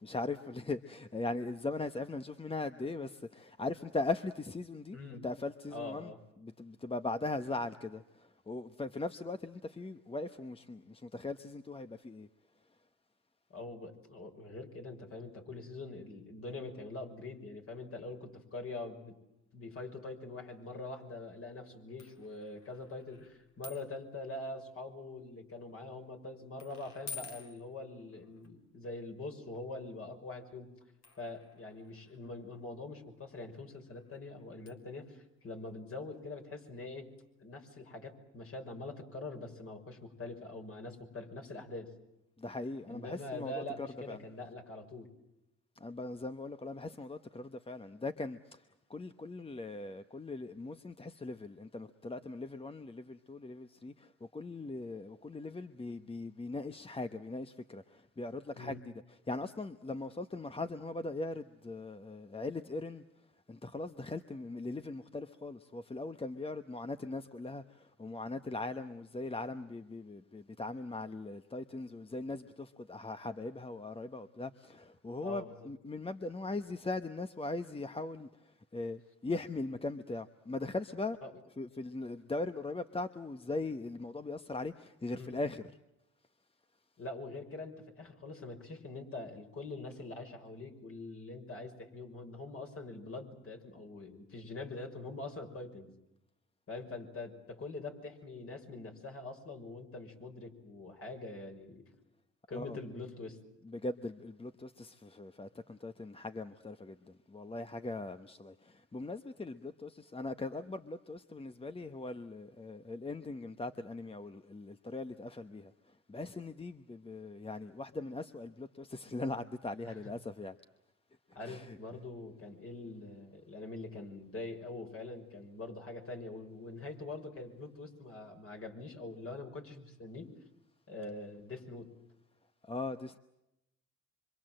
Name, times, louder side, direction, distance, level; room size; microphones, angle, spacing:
voice 1, 0.0-12.3 42.4-44.2 45.8-48.6 48.9-58.8 59.3-63.0 63.5-81.2 81.6-85.6 102.5-102.8 103.6-115.7 116.1-120.6 121.4-121.8 132.6-133.2, left 2 dB, 20° left, 1.0 m, -40 dB
voice 2, 4.9-5.3 5.7-6.2 13.5-19.1 19.5-30.7 31.2-37.1 37.4-41.9 42.9-45.1 58.6-58.8 75.2-75.7 81.2-81.3 85.1-85.3 87.0-95.9 96.7-101.8 102.5-103.4 119.8-119.9 121.3-130.3 130.9-131.9, left 2 dB, 45° left, 6.0 m, -44 dB
sound 1, 20.8-20.9 22.0-24.0 24.3-24.8 25.4-25.7 26.6-28.5 29.5-29.7 31.0-36.6 36.8-36.9 37.2-37.3, left 4 dB, 65° left, 4.2 m, -52 dB
26.0 x 25.0 x 7.7 m
cardioid pair, 90°, 30 cm